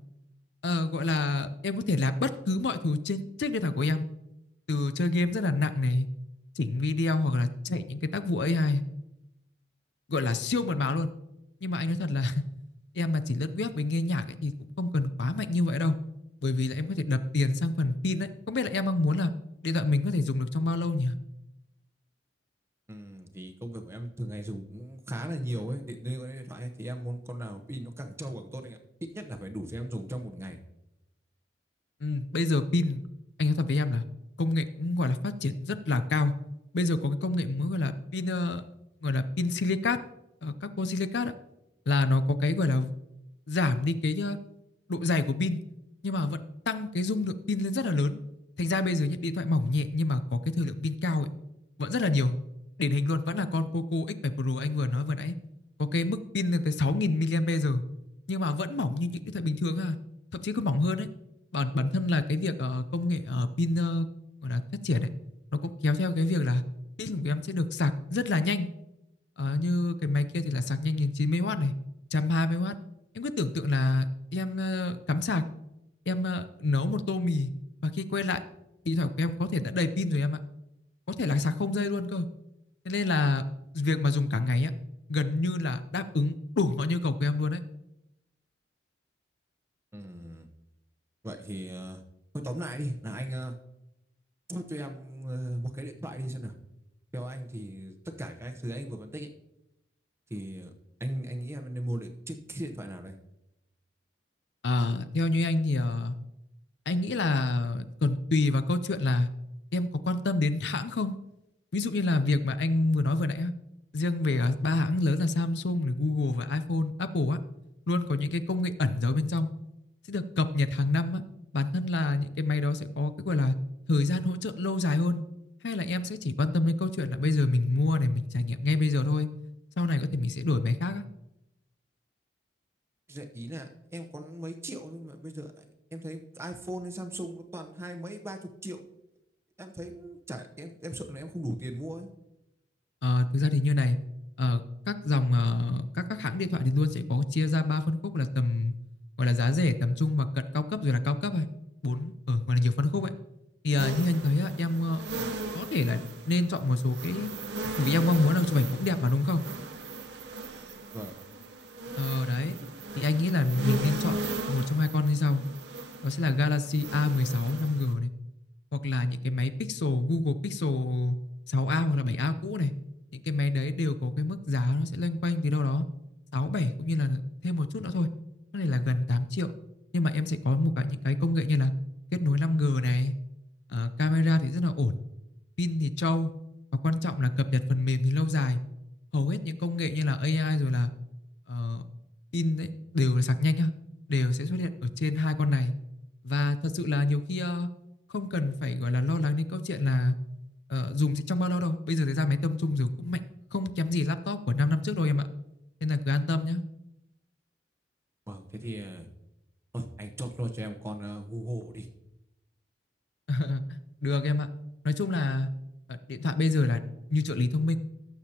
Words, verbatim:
Ờ, gọi là em có thể làm bất cứ mọi thứ trên chiếc điện thoại của em, từ chơi game rất là nặng này, chỉnh video hoặc là chạy những cái tác vụ a i, gọi là siêu mượt mà luôn. Nhưng mà anh nói thật là em mà chỉ lướt web với nghe nhạc ấy thì cũng không cần quá mạnh như vậy đâu, bởi vì là em có thể đập tiền sang phần pin đấy. Không biết là em mong muốn là điện thoại mình có thể dùng được trong bao lâu nhỉ? Ừm, thì công việc của em thường ngày dùng cũng khá là nhiều ấy, điện liên quan đến điện thoại ấy, thì em muốn con nào pin nó càng trâu càng tốt anh ạ, ít nhất là phải đủ cho em dùng trong một ngày. Ừ, bây giờ pin, anh nói thật với em là công nghệ cũng gọi là phát triển rất là cao. Bây giờ có cái công nghệ mới gọi là pin ờ, gọi là pin silicat, uh, carbon silicat á, là nó có cái gọi là giảm đi cái ờ, độ dày của pin, nhưng mà vẫn tăng cái dung lượng pin lên rất là lớn. Thành ra bây giờ những điện thoại mỏng nhẹ nhưng mà có cái thời lượng pin cao ấy vẫn rất là nhiều. Điển hình luôn vẫn là con Poco ích bảy Pro anh vừa nói vừa nãy, có cái mức pin lên tới sáu nghìn mAh, nhưng mà vẫn mỏng như những điện thoại bình thường à, thậm chí còn mỏng hơn đấy. Bản bản thân là cái việc ờ, công nghệ ở pin ờ, gọi là phát triển đấy, nó cũng kéo theo cái việc là pin của em sẽ được sạc rất là nhanh. Ờ, như cái máy kia thì là sạc nhanh đến chín mươi oát này, một trăm hai mươi oát. Em cứ tưởng tượng là em ờ, cắm sạc, em ờ, nấu một tô mì và khi quay lại điện thoại của em có thể đã đầy pin rồi em ạ, có thể là sạc không dây luôn cơ. Thế nên là việc mà dùng cả ngày á gần như là đáp ứng đủ mọi nhu cầu của em luôn đấy. Ừm, vậy thì ờ, thôi tóm lại đi là anh ờ, cho em ờ, một cái điện thoại đi xem nào. Theo anh thì tất cả các thứ anh vừa phân tích ấy, thì anh anh nghĩ em nên mua được chiếc cái điện thoại nào đây? À, theo như anh thì ờ, anh nghĩ là còn tùy vào câu chuyện là em có quan tâm đến hãng không. Ví dụ như là việc mà anh vừa nói vừa nãy á, riêng về ờ, ba hãng lớn là Samsung, rồi Google và iPhone, Apple á, luôn có những cái công nghệ ẩn giấu bên trong sẽ được cập nhật hàng năm á. Bản thân là những cái máy đó sẽ có cái gọi là thời gian hỗ trợ lâu dài hơn, hay là em sẽ chỉ quan tâm đến câu chuyện là bây giờ mình mua này mình trải nghiệm ngay bây giờ thôi, sau này có thể mình sẽ đổi máy khác á. Dạ, ý là em có mấy triệu nhưng mà bây giờ em thấy iPhone hay Samsung nó toàn hai mấy ba chục triệu, em thấy chả em em sợ là em không đủ tiền mua ấy. Ờ, thực ra thì như này, ờ, các dòng ờ, các các hãng điện thoại thì luôn sẽ có chia ra ba phân khúc là tầm gọi là giá rẻ, tầm trung và cận cao cấp rồi là cao cấp ấy. Bốn ở gọi là nhiều phân khúc ấy. Thì ờ, như anh thấy á, em ờ, có thể là nên chọn một số cái, vì em mong muốn là chụp ảnh cũng đẹp mà đúng không? Vâng. Ờ đấy, thì anh nghĩ là mình nên chọn một trong hai con như sau. Đó sẽ là Galaxy A mười sáu năm G này, hoặc là những cái máy Pixel, Google Pixel sáu a hoặc là bảy a cũ này. Những cái máy đấy đều có cái mức giá nó sẽ loanh quanh từ đâu đó sáu bảy, cũng như là thêm một chút nữa thôi, có thể là gần tám triệu. Nhưng mà em sẽ có một cái những cái công nghệ như là kết nối năm G này, ờ, camera thì rất là ổn, pin thì trâu, và quan trọng là cập nhật phần mềm thì lâu dài. Hầu hết những công nghệ như là a i rồi là ờ, pin đấy đều là sạc nhanh á, đều sẽ xuất hiện ở trên hai con này. Và thật sự là nhiều khi ờ, không cần phải gọi là lo lắng đến câu chuyện là ờ, dùng sẽ trong bao lâu đâu. Bây giờ thấy ra máy tầm trung rồi cũng mạnh, không kém gì laptop của 5 năm trước đâu em ạ, nên là cứ an tâm nhé. Vâng, thế thì ờ, thôi, anh chốt luôn cho em con ờ, Google đi. Được em ạ. Nói chung là ờ, điện thoại bây giờ là như trợ lý thông minh,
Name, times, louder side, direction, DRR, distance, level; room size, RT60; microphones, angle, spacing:
voice 1, 0.6-4.1 4.7-6.1 6.6-8.8 10.1-11.1 11.6-12.4 13.0-16.0 16.4-19.3 19.6-21.2 32.0-33.0 33.4-34.0 34.4-36.3 36.7-38.6 39.0-40.0 40.4-41.3 41.9-42.9 43.5-44.4 44.9-45.6 46.0-48.2 48.6-51.3 51.8-52.4 52.8-55.3 55.8-57.8 58.3-60.0 60.3-61.1 61.5-64.1 64.4-65.1 65.5-66.6 67.0-68.7 69.4-71.7 72.1-72.7 73.1-75.4 76.1-77.5 77.8-78.4 78.9-80.4 81.1-82.3 82.9-83.4 83.7-84.7 85.1-87.6 104.6-106.2 106.9-109.3 109.7-111.2 111.7-113.5 113.9-117.4 117.9-119.5 120.1-121.2 121.5-123.5 123.9-125.2 125.6-129.3 129.8-131.0 143.0-144.0 144.4-148.7 149.2-151.5 151.8-153.1 153.6-155.0 155.5-157.3 157.8-159.4 162.0-162.6 163.0-164.2 164.5-165.4 166.0-168.1 168.7-171.2 171.5-172.7 173.1-175.9 176.3-178.1 178.5-179.5 179.9-181.7 182.1-183.1 183.7-184.9 185.6-186.3 186.8-188.6 189.1-190.9 191.5-191.8 192.3-193.7 194.1-195.7 196.2-197.7 198.1-200.1 200.7-203.2 203.5-205.3 205.8-206.6 213.3-214.5 214.8-215.5 215.9-216.8 217.1-217.8, left 2 dB, 65° left, 12 dB, 0.5 m, -27 dB
voice 2, 22.9-28.8 29.1-30.6 89.9-90.5 91.2-92.0 92.3-93.5 94.5-96.6 97.1-99.3 100.3-100.7 101.0-103.1 133.1-138.8 139.6-142.1 160.9-161.1 208.3-209.1 209.7-211.9, right 1 dB, 15° right, 6 dB, 0.8 m, -37 dB
sound 1, 153.8-167.9, right 2 dB, 65° right, 0.8 m, -37 dB
18.0 x 6.9 x 2.9 m, 0.88 s
head